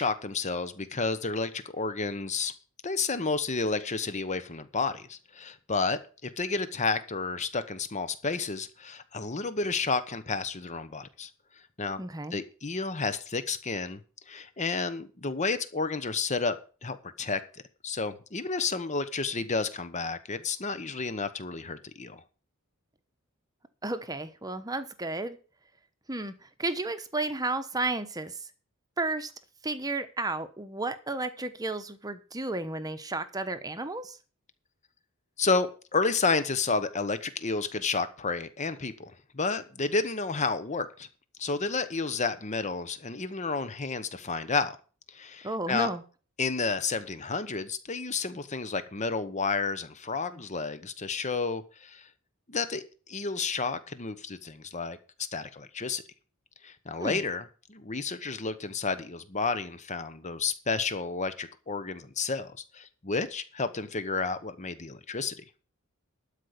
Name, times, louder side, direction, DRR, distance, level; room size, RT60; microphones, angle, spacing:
voice 1, 0.0-2.5 2.8-11.3 11.8-12.0 12.3-14.0 14.3-16.6 16.8-22.2 35.4-41.1 41.4-44.8 45.1-45.9 46.4-52.1 52.5-52.8 53.1-55.0 55.3-56.0 56.6-65.4, left 4 dB, 35° left, 12 dB, 1.0 m, -31 dB
voice 2, 12.0-12.4 23.8-25.4 26.1-28.4 29.0-29.3 29.6-34.2 45.4-46.0 57.0-57.2, right 2 dB, 15° right, 10 dB, 1.0 m, -32 dB
12.0 x 5.1 x 8.2 m, 0.37 s
head